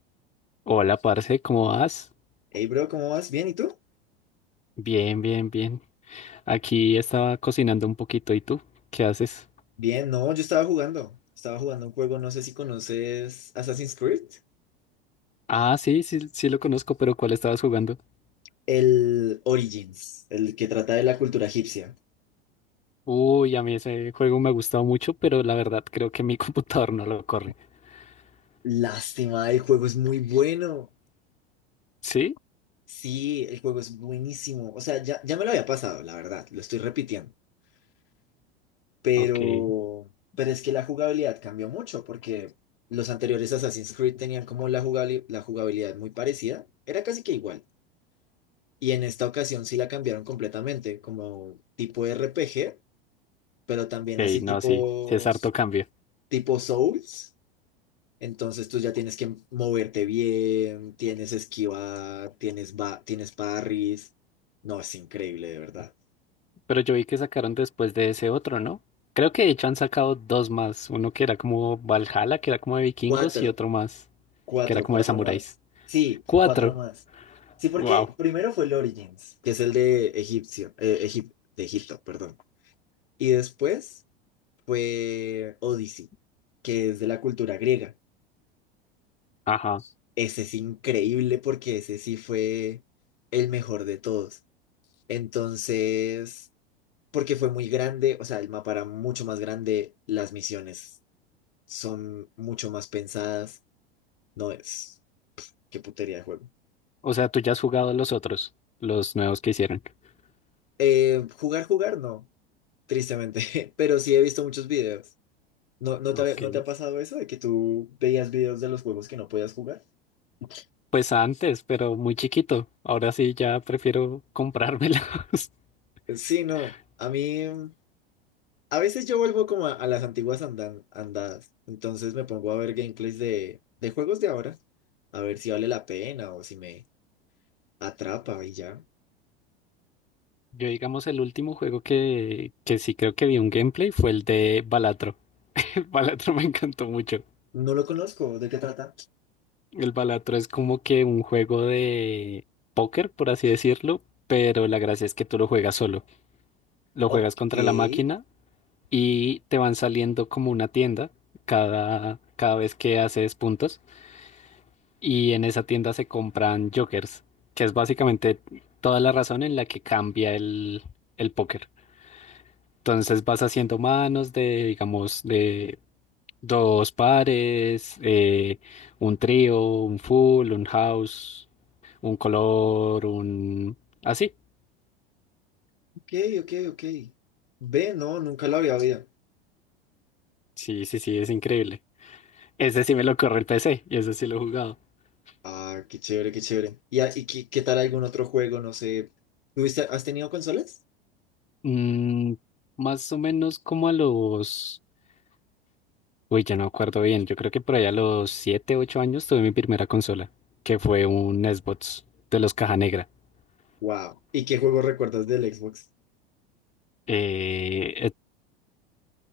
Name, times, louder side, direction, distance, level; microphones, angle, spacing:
voice 1, 0.7-2.1 4.8-5.8 6.1-8.6 8.9-9.4 15.5-18.0 23.1-27.5 27.9-28.0 32.0-32.3 39.2-39.6 54.2-54.8 55.1-55.8 66.7-68.8 69.2-74.0 74.7-75.4 76.3-76.7 77.2-77.4 77.8-78.1 89.5-89.9 107.0-108.5 108.8-109.8 116.1-116.6 120.9-125.5 126.6-126.7 140.5-145.1 145.5-147.2 149.7-152.4 152.8-154.0 154.3-156.0 157.0-158.2 158.9-161.1 161.5-164.3 165.0-167.2 167.6-170.8 171.2-171.7 172.1-172.4 172.9-175.8 176.4-181.4 181.8-183.7 184.0-184.3 190.6-191.8 192.0-192.2 192.6-194.7 201.6-202.4 202.8-204.8 206.3-210.3 210.6-212.0 212.3-213.0 217.1-218.1, left 7 dB, 25° left, 2.9 m, -24 dB
voice 2, 2.5-3.7 9.8-14.4 18.7-21.9 28.6-30.9 32.9-37.3 39.0-40.1 40.4-42.5 42.9-47.6 48.8-52.8 53.7-55.3 56.3-57.3 58.2-64.1 64.6-65.9 73.1-73.5 74.5-75.4 75.9-76.9 77.6-81.3 81.6-82.3 83.2-83.9 84.7-86.1 86.6-87.9 90.2-92.8 93.3-94.4 95.1-96.4 97.1-100.9 101.7-103.5 104.4-104.9 105.4-106.5 110.8-112.2 112.9-115.1 115.8-119.8 120.4-120.6 126.1-126.7 127.0-127.7 128.7-134.6 135.1-136.8 137.8-138.8 147.5-148.9 157.1-157.2 157.5-158.0 186.1-187.1 187.6-189.0 195.4-199.1 199.6-200.7 213.8-215.8, left 12 dB, 65° left, 2.8 m, -27 dB
figure-of-eight pair, 85°, 31 cm